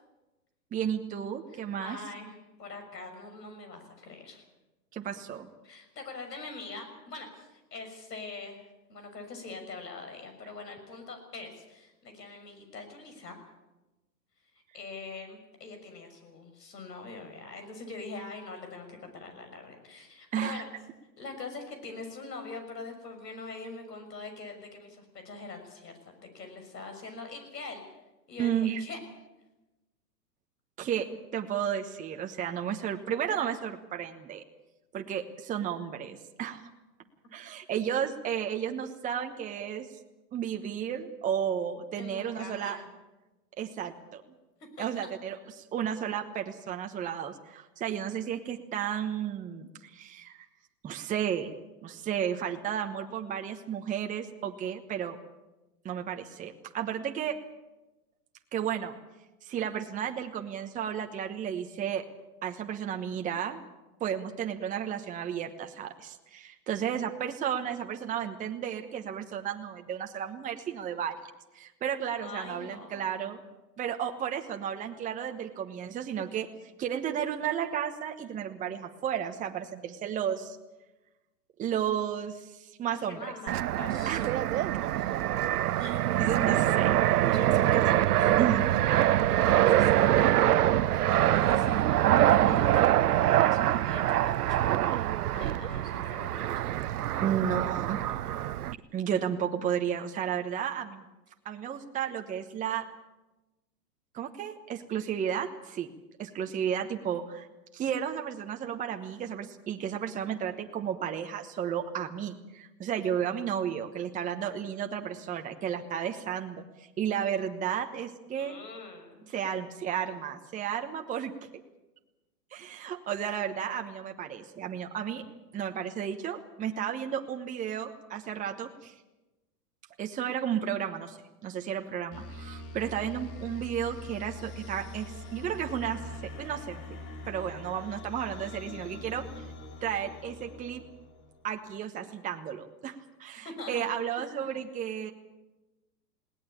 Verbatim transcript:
Bien, ¿y tú? ¿Qué más? Ay, por acá no, no me vas a creer. ¿Qué pasó? ¿Te acuerdas de mi amiga? Bueno, este, bueno, creo que sí, ya te he hablado de ella, pero bueno, el punto es de que mi amiguita Julissa, eh, ella tenía su, su novio, ¿verdad? Entonces yo dije, ay, no, le tengo que contar a la Lauren. Pero bueno, la cosa es que tiene su novio, pero después vino ella y me contó de que, de que mis sospechas eran ciertas, de que él le estaba haciendo infiel. Y yo Mm, dije, ¿qué? ¿Qué te puedo decir? O sea, no me sor- primero no me sorprende, porque son hombres. Ellos, eh, ellos no saben qué es vivir o En tener una sola, monogamia. exacto, o sea, tener una sola persona a su lado. O sea, yo no sé si es que están, no sé, no sé, falta de amor por varias mujeres o qué, pero no me parece. Aparte que que bueno, si la persona desde el comienzo habla claro y le dice a esa persona, mira, podemos tener una relación abierta, ¿sabes? Entonces esa persona, esa persona va a entender que esa persona no es de una sola mujer, sino de varias. Pero claro, o sea, no Ay, hablan no. claro, pero oh, por eso no hablan claro desde el comienzo, sino que quieren tener una en la casa y tener varias afuera, o sea, para sentirse los, los más hombres. Entonces, no sé. ¿Qué opinas? Sí, sí, pero ella sí, ella dijo que no tenía relación abierta con muchas mujeres. ¿Y vos? No, yo tampoco podría, o sea, la verdad, a mí, a mí me gusta lo que es la, ¿cómo que? Exclusividad, sí, exclusividad, tipo, quiero a esa persona solo para mí que esa pers- y que esa persona me trate como pareja solo a mí. O sea, yo veo a mi novio que le está hablando lindo a otra persona, que la está besando, y la verdad es que Mm. se, al- se arma, se arma porque, o sea, la verdad, a mí no me parece, a mí no, a mí no me parece. De hecho, me estaba viendo un video hace rato. Eso era como un programa, no sé, no sé si era un programa, pero estaba viendo un, un video que era eso, que estaba, es, yo creo que es una, se- no sé, pero bueno, no, no estamos hablando de serie, sino que quiero traer ese clip aquí, o sea, citándolo. Eh, hablaba sobre que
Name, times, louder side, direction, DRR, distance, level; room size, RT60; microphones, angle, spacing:
voice 1, 0.7-2.0 4.9-5.5 20.3-20.6 28.4-28.8 30.8-31.1 31.3-34.4 34.9-36.6 37.3-39.9 40.3-42.8 43.6-44.2 44.8-50.4 50.8-51.6 51.8-55.2 55.8-57.4 58.5-59.0 59.4-62.0 62.4-63.6 64.0-71.1 71.5-76.5 76.8-80.6 81.6-83.2 84.1-84.2 86.2-87.0 87.3-87.4 87.7-88.0 88.4-88.6 97.2-98.1 98.9-101.0 101.4-102.8 104.1-105.9 106.2-107.5 107.7-116.6 117.0-118.6 119.3-121.3 122.5-125.2 125.5-128.9 130.0-136.8 137.3-139.3 139.8-140.8 141.4-145.1, right 9 dB, 15° right, 4 dB, 1.1 m, -33 dB
voice 2, 1.5-4.4 5.6-8.6 8.9-13.4 14.7-20.7 21.2-27.8 28.3-29.0 42.0-42.9 44.8-45.1 72.2-73.1 82.9-84.2 84.9-85.3 85.8-86.2 87.3-96.9 118.3-119.4 143.4-143.9, left 3 dB, 80° left, 6 dB, 6.7 m, -43 dB
Fixed-wing aircraft airplane, 83.5-98.7, right 13 dB, 65° right, 0.8 m, -24 dB
sound 1, 132.1-141.5, left 1 dB, 60° left, 4.4 m, -43 dB
20.5 x 18.0 x 8.7 m, 1.1 s
hypercardioid pair, 125°, 49 cm